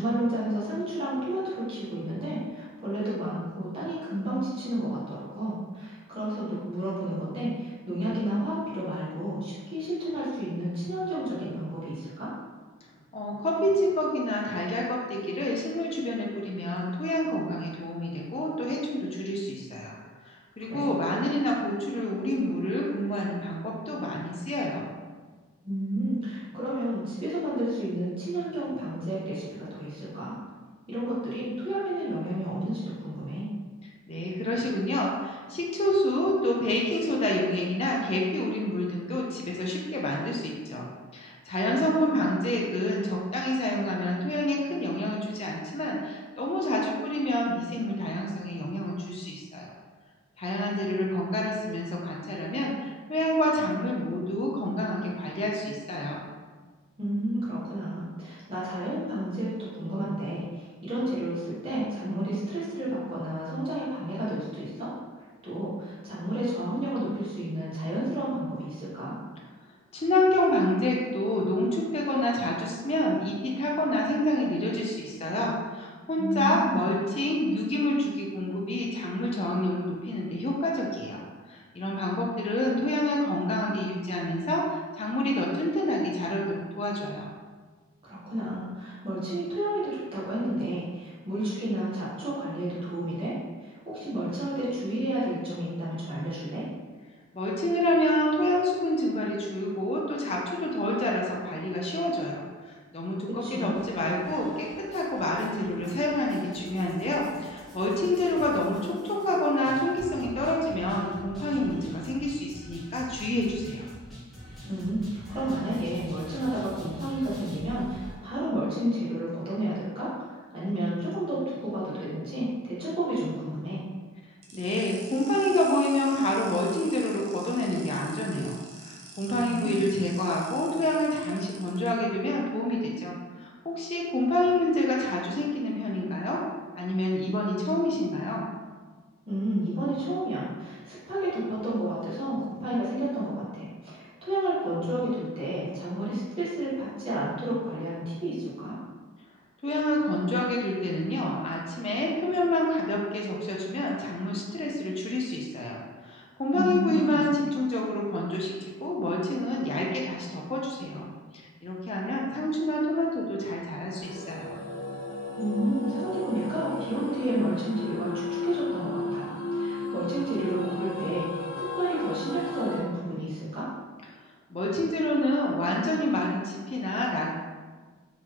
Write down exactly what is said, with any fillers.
동아농장에서 상추랑 토마토를 키우고 있는데 벌레도 많고 땅이 금방 지치는 것 같더라고. 그래서 노- 물어보는 건데 농약이나 화학 비료 말고 쉽게 실천할 수 있는 친환경적인 방법이 있을까? 어, 커피 찌꺼기나 달걀 껍데기를 식물 주변에 뿌리면 토양 건강에 도움이 되고 또 해충도 줄일 수 있어요. 그리고 그래? 마늘이나 고추를 우린 물을 분무하는 방법도 많이 쓰여요. 음, 그러면 집에서 만들 수 있는 친환경 방제 레시피가 더 있을까? 이런 것들이 토양에는 영향이 없는지도 궁금해. 네, 그러시군요. 식초수, 또 베이킹소다 용액이나 계피 우린 물 등도 집에서 쉽게 만들 수 있죠. 자연성분 방제액은 적당히 사용하면 토양에 큰 영향을 주지 않지만 너무 자주 뿌리면 미생물 다양성에 영향을 줄 수 있어요. 다양한 재료를 번갈아 쓰면서 관찰하면 토양과 작물 모두 건강하게 관리할 수 있어요. 음, 그렇구나. 나 자연 방제액도 궁금한데, 이런 재료를 쓸 때 작물이 스트레스를 받거나 성장에 방해가 될 수도 있어? 또 작물의 저항력을 높일 수 있는 자연스러운 방법이 있을까? 친환경 방제액도 농축되거나 자주 쓰면 잎이 타거나 생장이 느려질 수 있어요. 혼작, 음, 멀칭, 유기물 주기 공급이 작물 저항력을 높이는 데 효과적이에요. 이런 방법들은 토양을 건강하게 유지하면서 작물이 더 튼튼하게 자라도록 도와줘요. 그렇구나. 멀칭이 토양에도 좋다고 했는데, 물주기나 잡초 관리에도 도움이 돼? 혹시 멀칭할 때 주의해야 될 점이 있다면 좀 알려줄래? 멀칭을 하면 토양 수분 증발이 줄고 또 잡초도 덜 자라서 관리가 쉬워져요. 너무 두껍게 그치? 덮지 말고 깨끗하고 마른 재료를 사용하는 게 중요한데요. 멀칭 재료가 너무 촉촉하거나 통기성이 떨어지면 곰팡이 문제가 생길 수 있으니까 주의해 주세요. 음, 그럼 만약에 멀칭하다가 곰팡이가 생기면 바로 멀칭 재료를 걷어내야 될까? 아니면 조금 더 두고 봐도 되는지 대처법이 좀 궁금해. 네, 곰팡이가 보이면 바로 멀칭 재료를 걷어내는 게 안전해요. 곰팡이 아, 부위를 제거하고 토양을 잠시 건조하게 두면 도움이 되죠. 혹시 곰팡이 문제가 자주 생기는 편인가요? 아니면 이번이 처음이신가요? 음, 이번이 처음이야. 습하게 덮었던 것 같아서 곰팡이가 생겼던 것 같아. 토양을 건조하게 둘 때 작물이 스트레스를 받지 않도록 관리하는 팁이 있을까? 토양을 건조하게 둘 때는요, 아침에 표면만 가볍게 적셔주면 작물 스트레스를 줄일 수 있어요. 곰팡이 음, 부위만 집중적으로 건조시키고 멀칭은 얇게 다시 덮어주세요. 이렇게 하면 상추나 토마토도 잘 자랄 수 있어요. 음, 생각해보니까 비 온 뒤에 멀칭 재료가 축축해졌던 것 같아. 멀칭 재료를 고를 때 특별히 더 신경 써야 되는 부분이 있을까? 멀칭 재료는 완전히 마른 짚이나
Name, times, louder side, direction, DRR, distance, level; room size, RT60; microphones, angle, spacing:
voice 1, 0.0-12.3 20.6-20.9 25.6-30.3 30.9-33.5 41.6-42.2 57.0-64.9 65.4-69.2 76.2-76.9 88.0-93.3 93.6-96.6 103.3-103.7 114.7-123.8 129.3-129.8 139.3-148.8 156.5-157.2 165.4-173.7, right 1 dB, 25° right, -9 dB, 1.0 m, -31 dB
voice 2, 13.1-20.0 20.2-24.9 34.1-49.7 50.4-56.2 69.9-81.2 81.5-87.3 97.3-113.8 124.5-136.4 136.8-138.5 149.6-155.8 156.0-164.6 174.5-177.3, left 1 dB, 30° left, -1 dB, 0.5 m, -28 dB
sound 1, 103.7-118.1, equal, ahead, 0.8 m, -45 dB
sound 2, 124.4-131.9, right 3 dB, 70° right, 0.6 m, -47 dB
sound 3, 164.0-172.8, left 3 dB, 65° left, 1.2 m, -34 dB
3.8 x 3.0 x 2.9 m, 1.4 s
head